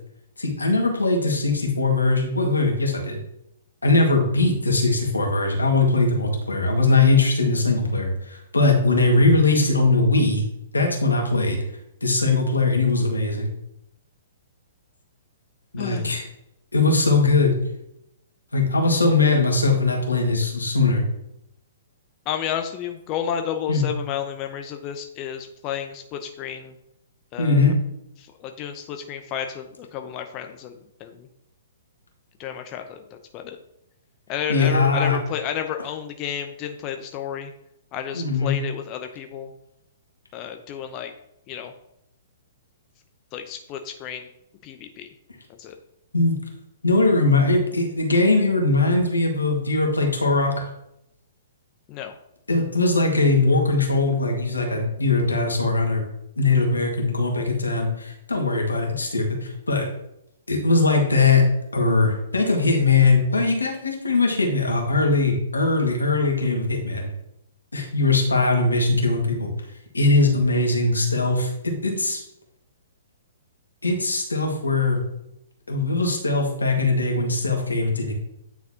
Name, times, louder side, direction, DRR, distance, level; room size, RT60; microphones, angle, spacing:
voice 1, 0.4-3.2 3.8-10.4 10.7-11.6 12.0-13.5 15.7-16.2 16.7-17.5 18.5-21.0 23.7-23.8 27.4-27.7 34.5-35.2 38.1-38.6 46.1-46.3 46.8-50.7 52.5-56.0 56.4-59.9 60.5-61.4 61.7-67.1 67.7-69.5 69.9-72.2 73.8-75.0 75.7-78.1, left 3 dB, 85° left, 1 dB, 1.6 m, -20 dB
voice 2, 15.8-16.1 22.3-26.7 27.3-27.7 28.2-30.7 31.0-31.3 32.4-33.6 34.3-37.5 37.9-39.5 40.3-41.1 41.5-41.7 43.3-44.3 44.6-45.1 45.6-45.7 51.9-52.1, left 9 dB, 30° left, 5 dB, 0.5 m, -31 dB
9.1 x 4.1 x 2.8 m, 0.80 s
figure-of-eight pair, 120°, 0 cm